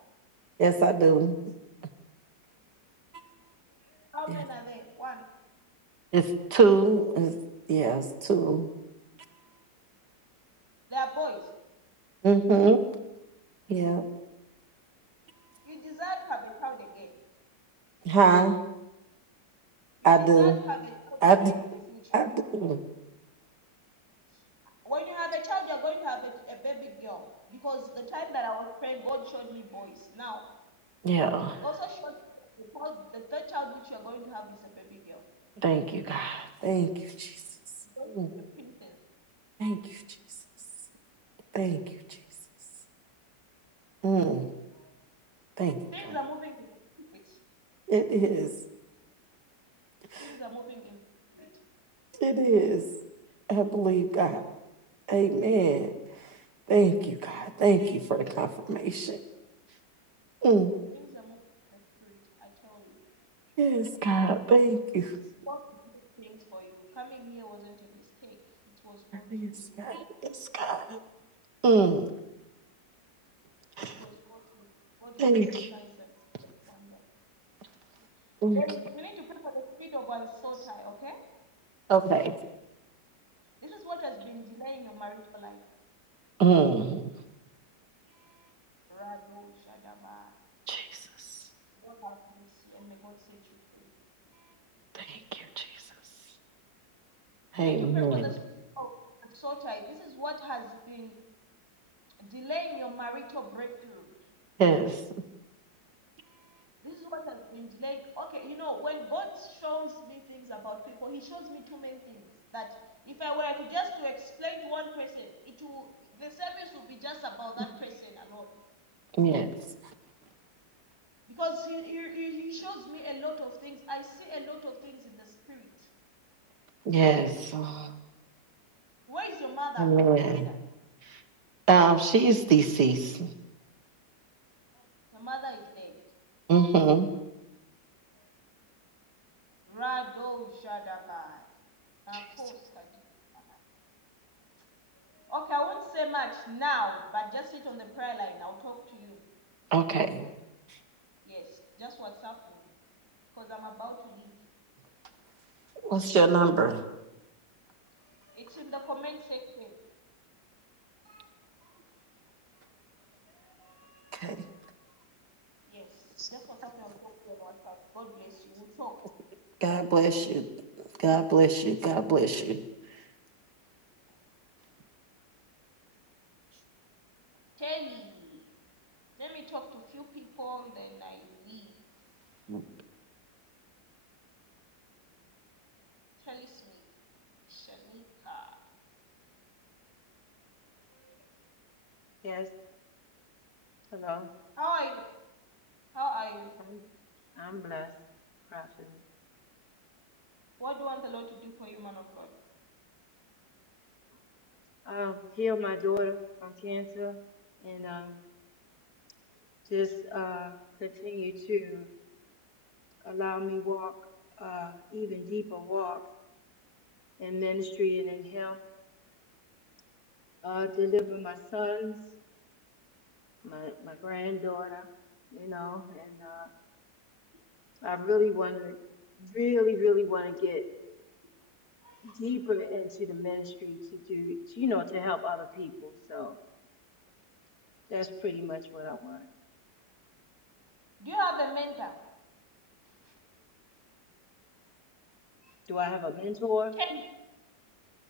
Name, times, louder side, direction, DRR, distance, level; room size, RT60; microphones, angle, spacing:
voice 1, 0.6-1.4 4.3-4.4 6.1-7.4 7.7-8.7 12.2-12.8 13.7-14.1 18.1-18.6 20.0-20.6 21.2-21.9 22.1-22.8 31.0-31.6 35.6-36.9 37.2-37.4 38.1-38.3 39.6-40.0 41.5-41.8 44.0-44.5 45.6-46.1 47.9-48.5 50.1-50.4 52.2-52.8 53.5-54.4 55.1-55.9 56.7-59.2 60.4-60.7 63.6-65.1 69.3-69.5 69.8-71.0 71.6-72.1 73.8-74.1 75.2-75.7 78.4-78.6 81.9-82.3 86.4-87.1 90.7-91.4 94.9-95.8 97.5-98.3 104.6-105.0 119.2-119.5 126.9-127.9 129.8-130.5 131.1-131.2 131.7-133.3 136.5-137.1 142.1-142.3 149.7-150.3 155.8-156.8 164.1-164.4 166.2-166.3 169.6-170.5 171.0-172.6 182.5-182.6, right 5 dB, 65° right, 11 dB, 2.2 m, -24 dB
voice 2, 4.1-5.2 10.9-11.4 15.7-17.1 20.0-21.2 21.9-22.0 24.8-27.2 27.5-30.4 31.6-32.1 32.6-35.2 38.0-39.0 45.9-46.5 47.1-47.4 50.2-51.0 51.3-51.5 54.3-54.4 60.9-61.4 61.7-62.9 65.5-65.6 66.2-68.4 68.8-69.6 74.0-74.7 75.0-76.1 76.7-77.0 78.5-81.2 83.6-85.6 88.9-90.3 91.8-93.4 93.7-93.8 97.6-98.4 98.8-98.9 99.3-101.1 102.2-104.0 106.8-112.7 113.1-115.9 116.1-118.5 121.3-125.7 129.1-129.9 130.2-130.5 135.1-136.0 139.7-141.4 142.1-142.9 143.5-143.6 145.2-149.2 151.3-152.6 153.3-154.3 158.3-159.7 161.1-161.3 163.6-164.6 165.7-165.9 166.3-168.9 177.6-178.4 179.2-181.8 186.3-186.8 187.5-188.5 191.0-191.2 194.6-195.0 195.9-196.5 200.6-202.3 231.8-231.9 241.0-241.9 246.8-247.0, equal, 10° right, 4 dB, 3.8 m, -38 dB
voice 3, 193.9-194.3 196.7-196.8 197.4-197.9 198.5-199.0 204.9-207.2 207.6-208.2 209.7-210.5 210.8-211.9 213.0-213.9 214.4-216.0 217.2-218.6 220.4-222.0 223.4-224.9 225.3-226.5 227.8-228.8 229.2-230.6 232.0-236.3 237.9-239.3 245.7-246.8, left 4 dB, 55° left, 12 dB, 1.9 m, -32 dB
27.0 x 23.5 x 8.5 m, 0.91 s
omnidirectional pair, 1.9 m